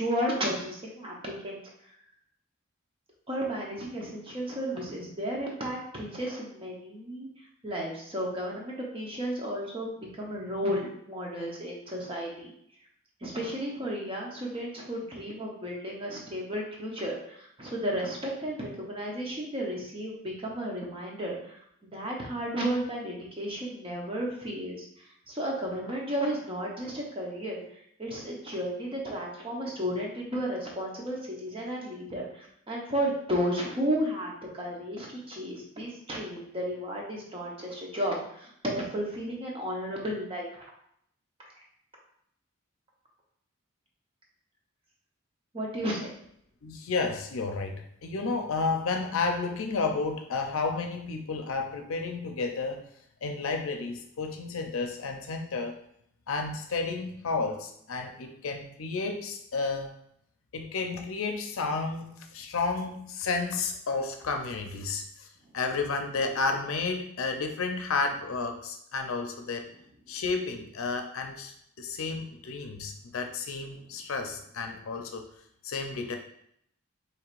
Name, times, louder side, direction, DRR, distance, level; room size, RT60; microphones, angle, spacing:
voice 1, 0.0-1.6 3.3-7.3 7.6-12.5 13.2-27.6 28.0-40.7 45.5-46.1, equal, 25° right, -2 dB, 0.8 m, -33 dB
voice 2, 46.6-52.8 53.2-55.8 56.3-59.9 60.5-65.3 65.5-69.7 70.1-75.2 75.6-76.2, left 4 dB, 80° left, 5 dB, 0.5 m, -32 dB
4.7 x 3.2 x 2.5 m, 0.70 s
head